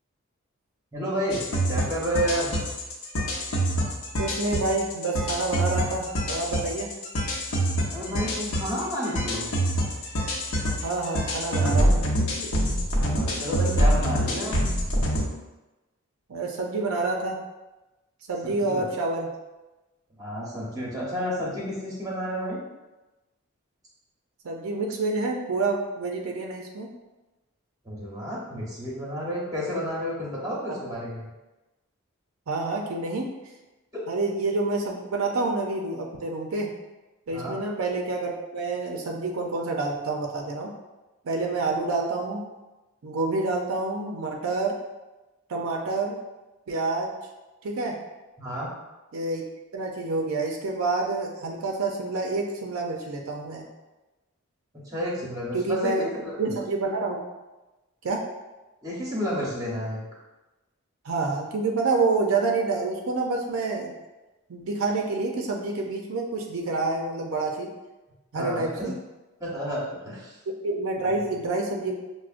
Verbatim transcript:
Hello भाई, क्या कर रहे हो यार? कुछ नहीं भाई, बस खाना बना रहा था। तो आप बताइए। अरे भाई, तुम खाना बनाने लगे हो? हाँ हाँ, खाना बना रहा हूँ। चलो भाई, क्या बना रहे हो? अ, सब्जी बना रहा था। सब्जी सब्जी। और चावल। हाँ, सब्जी। अच्छा अच्छा, सब्जी किस चीज की बना रहे हो भाई? सब्जी मिक्स वेज है, पूरा वेजिटेरियन है इसमें। अरे वाह, मिक्स वेज बना रहे हो, कैसे बना रहे हो? कुछ बताओगे उसके हाँ बारे में? हाँ हाँ, क्यों नहीं। अरे ये जो मैं सब्जी बनाता हूँ ना अभी अपने रूम पे, तो इसमें हाँ। ना पहले क्या करता हूँ, मैं सब्जी कौन कौन सा डालता हूँ बता दे रहा हूँ। पहले मैं आलू डालता हूँ, गोभी डालता हूँ, मटर, टमाटर, प्याज। ठीक है। हाँ। ये इतना चीज हो गया। इसके बाद हल्का सा शिमला, एक शिमला मिर्च लेता हूँ मैं, अच्छा, एक शिमला मिर्च, क्योंकि बस मैं एक ही शिमला ये मिर्च? सब्जी बना रहा हूँ। क्या? एक ही शिमला मिर्च लेना है? हाँ हाँ, क्योंकि पता है वो ज्यादा नहीं डाल उसको ना, बस मैं दिखाने के लिए कि सब्जी के बीच में कुछ दिख रहा है, मतलब बड़ा चीज हरे हाँ। टाइप से। क्योंकि मैं ड्राई ड्राई सब्जी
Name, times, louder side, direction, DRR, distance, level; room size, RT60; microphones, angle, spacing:
voice 1, 0.9-1.4 1.7-2.5 7.9-9.5 12.7-14.5 18.4-18.9 20.2-22.6 27.8-31.3 33.9-34.0 37.3-37.6 48.4-48.7 54.8-56.5 58.8-60.0 68.3-68.9 69.4-70.4 71.0-71.2, equal, 15° right, -5 dB, 0.8 m, -31 dB
sound 1, 1.3-15.2, equal, 70° left, 0.8 m, -25 dB
voice 2, 4.2-6.9 10.8-12.0 16.3-17.4 18.3-19.3 24.4-26.9 30.7-30.8 32.5-33.3 34.1-36.7 37.3-40.7 41.2-42.4 43.0-44.7 45.5-46.2 46.7-47.1 47.6-47.9 49.1-49.4 49.7-53.6 55.5-56.0 56.4-57.2 58.0-58.2 61.0-63.9 64.5-67.7 68.3-68.9 70.5-71.9, right 3 dB, 70° right, 1 dB, 0.5 m, -28 dB
6.0 x 2.1 x 2.4 m, 1.1 s
head